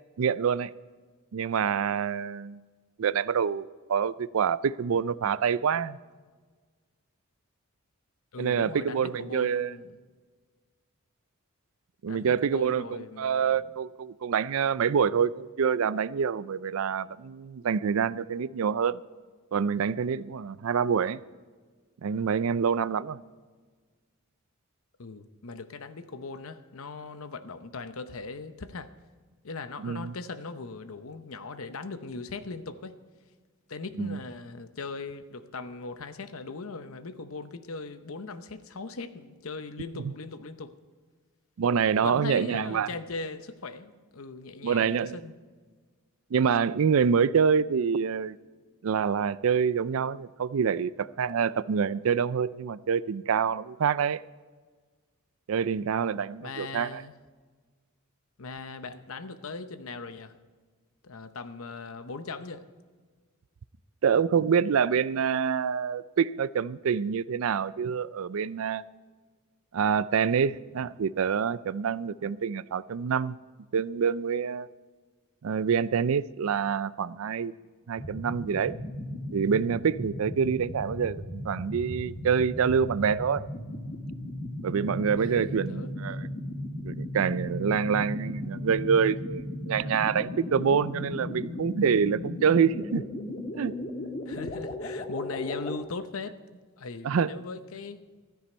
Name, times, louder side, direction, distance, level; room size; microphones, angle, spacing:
voice 1, 0.2-0.7 1.3-2.6 3.0-6.0 8.4-9.7 12.0-12.8 13.2-19.0 19.5-21.2 22.0-23.2 29.8-30.1 34.0-34.2 40.0-40.1 41.6-42.9 44.6-45.2 46.3-48.4 48.8-54.2 55.5-57.0 64.0-68.8 69.7-73.4 73.7-74.7 75.4-77.5 77.9-78.8 79.3-83.5 84.6-86.3 86.8-93.0 93.5-93.7 97.0-97.3, right 6 dB, 70° right, 0.4 m, -26 dB
voice 2, 8.3-10.0 12.1-13.7 25.0-28.9 29.4-33.0 33.7-40.8 42.0-45.3 56.4-57.1 58.4-60.3 61.0-62.7 85.2-86.1 94.2-98.0, left 3 dB, 70° left, 0.8 m, -39 dB
sound 1, 78.0-95.8, left 1 dB, 40° left, 1.4 m, -36 dB
15.0 x 13.0 x 4.4 m
head